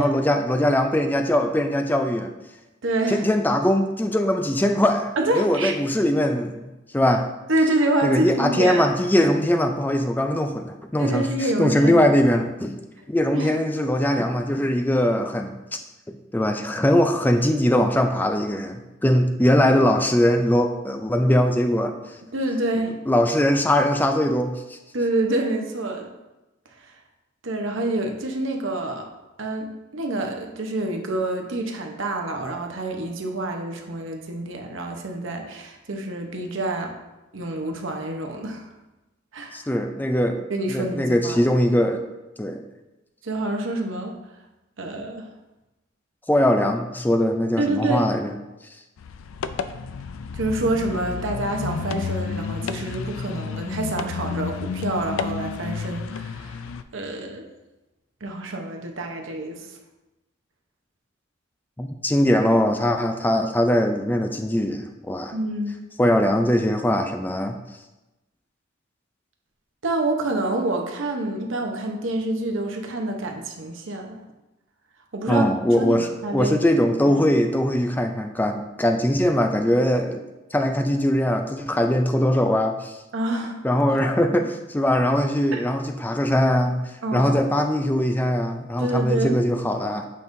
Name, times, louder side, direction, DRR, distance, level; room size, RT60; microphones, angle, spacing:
voice 1, 0.0-2.3 3.1-7.3 8.0-12.8 13.1-15.6 16.1-21.9 23.1-24.8 39.5-40.4 40.7-42.0 42.4-42.6 46.3-48.3 61.8-65.3 66.0-67.6 75.3-76.1 76.3-80.2 80.5-82.9 83.6-86.8 87.1-90.1, left 1 dB, 10° left, 5 dB, 0.4 m, -21 dB
voice 2, 2.8-3.2 5.2-5.7 7.5-8.9 11.0-12.1 13.3-13.5 22.3-22.9 24.9-26.1 26.8-26.9 27.4-29.1 29.4-29.7 29.9-36.9 37.3-38.7 39.3-39.6 40.5-41.4 43.2-44.1 44.8-45.3 47.6-48.1 50.3-56.6 56.9-57.5 58.2-59.7 65.3-65.8 69.8-74.2 75.1-75.5 75.8-76.6 77.1-77.2 83.1-83.6 83.9-84.0 85.5-85.6 87.0-87.5 88.8-89.4, right 2 dB, 70° right, 3 dB, 0.9 m, -27 dB
sound 1, 49.0-56.8, left 5 dB, 90° left, 0.4 m, -31 dB
8.4 x 5.3 x 2.6 m, 1.0 s
head